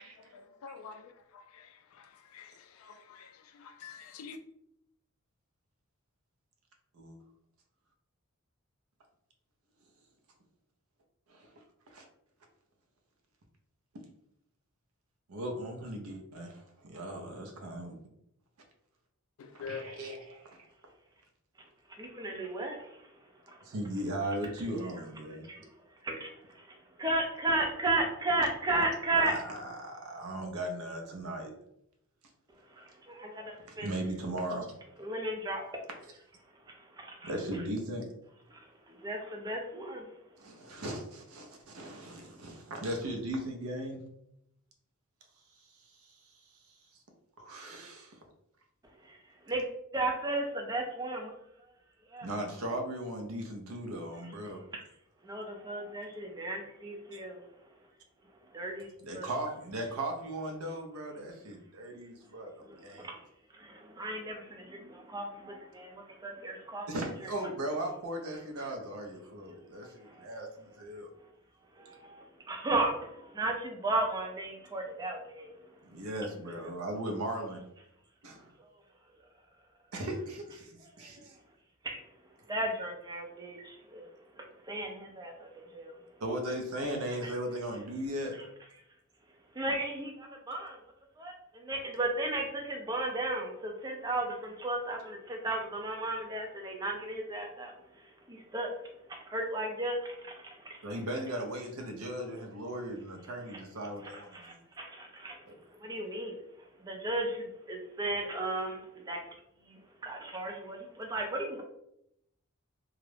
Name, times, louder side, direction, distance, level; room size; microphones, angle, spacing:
voice 1, 0.0-4.4 19.4-19.9, left 6 dB, 75° left, 0.3 m, -47 dB
voice 2, 15.3-18.0 19.7-20.7 23.6-25.5 29.1-31.5 33.7-34.7 36.0-36.1 37.2-38.1 40.4-44.0 45.8-46.2 46.5-46.6 47.4-48.2 52.2-54.6 59.0-63.1 66.9-71.1 75.9-77.6 78.2-78.4 79.9-81.3 86.2-88.3 100.8-104.6 105.4-105.5, right 1 dB, 80° right, 0.6 m, -38 dB
voice 3, 22.0-23.0 23.5-23.6 25.5-25.7 26.0-26.3 26.5-29.3 32.8-33.9 35.0-35.6 37.0-37.3 38.5-38.6 38.9-40.1 49.0-49.2 49.5-49.7 49.9-51.3 52.1-52.3 54.7-54.8 55.2-57.4 58.5-58.9 59.1-59.3 62.6-63.2 63.6-66.9 70.1-70.2 71.8-75.5 81.8-82.0 82.5-84.1 84.7-85.9 89.6-90.8 91.2-97.7 98.3-98.7 99.1-100.8 103.5-103.6 104.3-105.4 105.8-106.4 106.8-109.2 109.7-111.6, right 2 dB, 20° right, 0.4 m, -34 dB
2.3 x 2.0 x 3.1 m
head